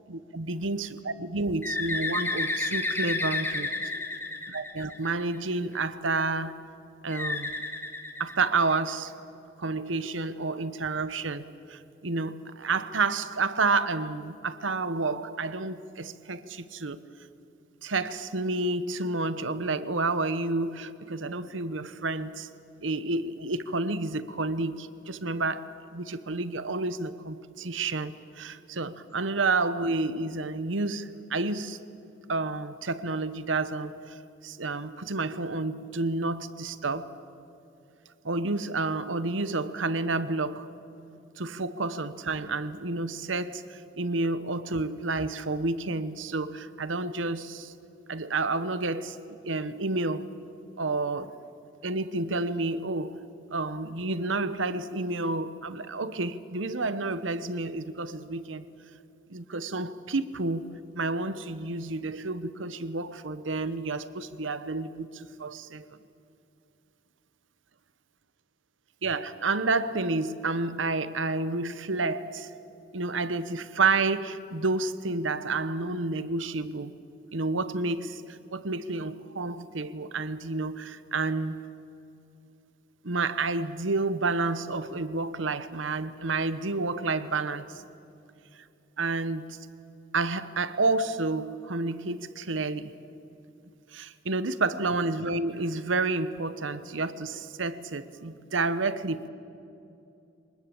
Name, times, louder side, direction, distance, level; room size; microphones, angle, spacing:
voice 1, 0.1-3.7 4.5-6.6 7.0-7.5 8.2-9.1 9.6-17.0 17.8-22.5 22.8-31.8 32.3-37.1 38.2-40.7 41.4-47.7 48.1-50.4 50.8-51.4 51.8-58.6 59.3-66.0 69.0-72.5 72.9-76.9 77.3-81.7 83.0-87.8 88.5-88.6 89.0-89.7 90.1-92.9 93.9-99.3, right 3 dB, 85° right, 1.1 m, -30 dB
Bird, 1.6-5.4 7.1-8.9, left 2 dB, 10° left, 1.7 m, -31 dB
23.5 x 20.5 x 8.7 m
head